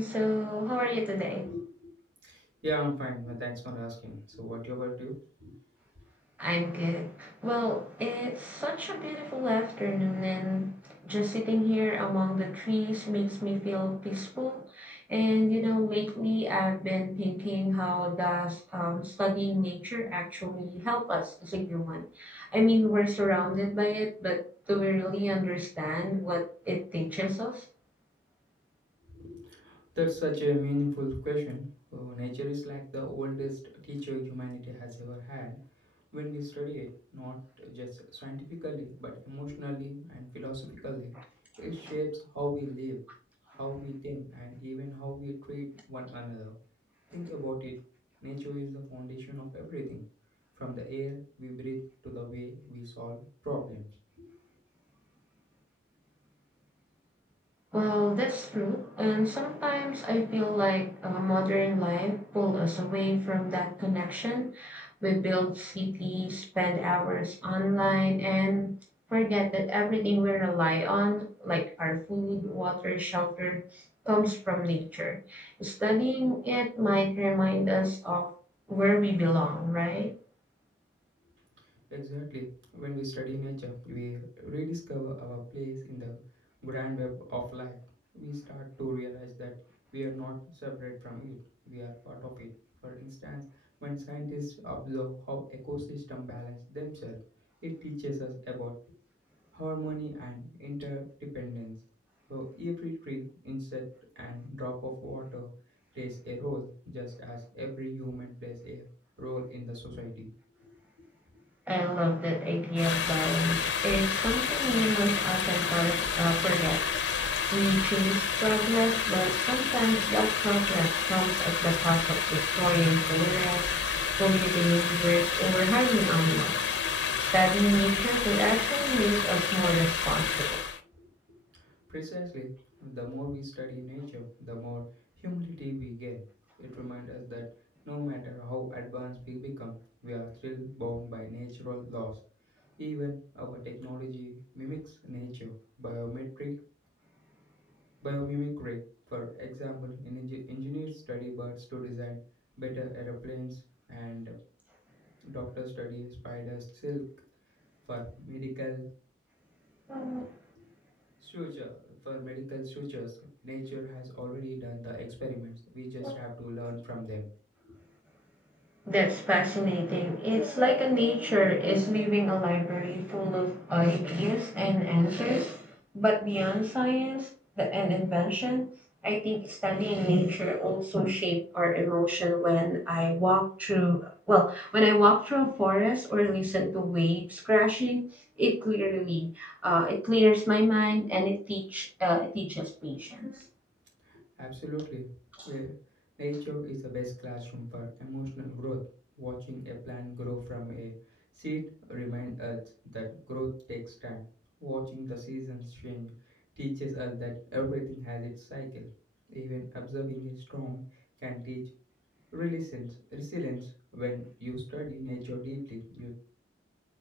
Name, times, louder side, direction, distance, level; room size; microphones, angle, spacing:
voice 1, 0.0-1.5 6.4-27.6 57.7-68.8 69.1-78.3 78.7-80.1 111.7-126.7 127.2-130.6 159.9-160.3 166.0-166.1 168.9-177.3 177.6-178.7 179.0-193.4, left 1 dB, 10° right, 1.2 m, -28 dB
voice 2, 2.2-5.1 5.4-5.5 29.1-35.6 36.1-41.1 41.6-43.0 43.5-46.5 47.1-47.8 48.2-50.0 50.6-51.8 52.0-53.9 81.9-82.5 82.7-86.2 86.6-87.8 88.1-89.5 89.9-90.4 90.6-91.4 91.6-92.5 92.8-93.4 93.8-97.2 97.6-98.7 99.5-101.7 102.3-103.8 104.2-105.5 105.9-108.9 109.2-110.3 111.3-111.4 131.6-132.5 132.8-134.8 135.2-136.2 136.6-137.4 137.8-139.8 140.0-142.1 142.8-146.5 148.0-148.8 149.1-152.2 152.6-153.6 153.9-154.3 155.2-157.0 157.9-158.9 160.1-160.3 161.2-167.3 167.6-167.7 194.1-195.1 195.4-195.7 196.2-198.8 199.1-200.9 201.4-201.6 201.9-202.6 202.9-204.2 204.6-206.1 206.6-208.9 209.3-210.8 211.2-211.6 212.3-216.1, equal, 85° right, 3.6 m, -38 dB
sound 1, 112.8-130.8, left 7 dB, 90° left, 0.7 m, -29 dB
9.4 x 4.1 x 2.8 m
head